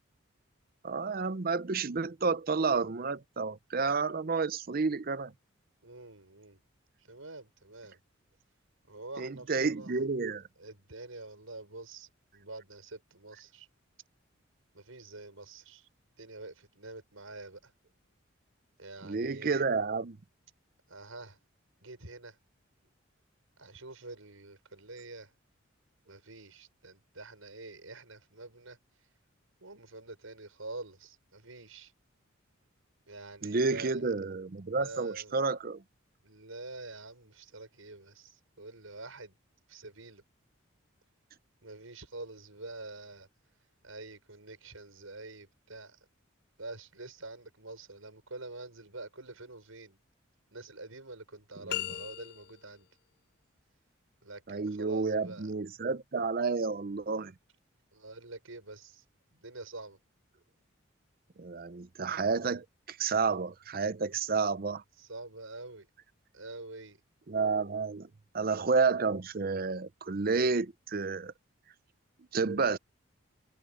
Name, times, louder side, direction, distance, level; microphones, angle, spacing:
voice 1, 0.8-5.3 9.2-10.4 19.0-20.2 33.4-35.8 51.7-51.8 54.5-57.3 61.4-64.8 67.3-68.1 68.3-71.3 72.3-72.8, right 4 dB, 45° right, 0.6 m, -30 dB
voice 2, 5.8-6.6 7.0-8.0 8.9-10.0 10.6-13.7 14.7-15.9 16.2-17.7 18.8-19.6 20.9-21.4 21.8-22.4 23.6-25.3 26.1-28.8 29.6-31.9 33.1-34.1 34.8-35.4 36.2-39.3 39.7-40.2 41.6-43.3 43.8-46.0 46.6-50.0 50.5-52.9 54.2-55.5 57.9-59.0 59.3-60.0 65.0-65.9 66.3-67.0, right 2 dB, 85° right, 6.4 m, -46 dB
sound 1, 51.7-52.8, left 13 dB, 50° left, 0.3 m, -37 dB
head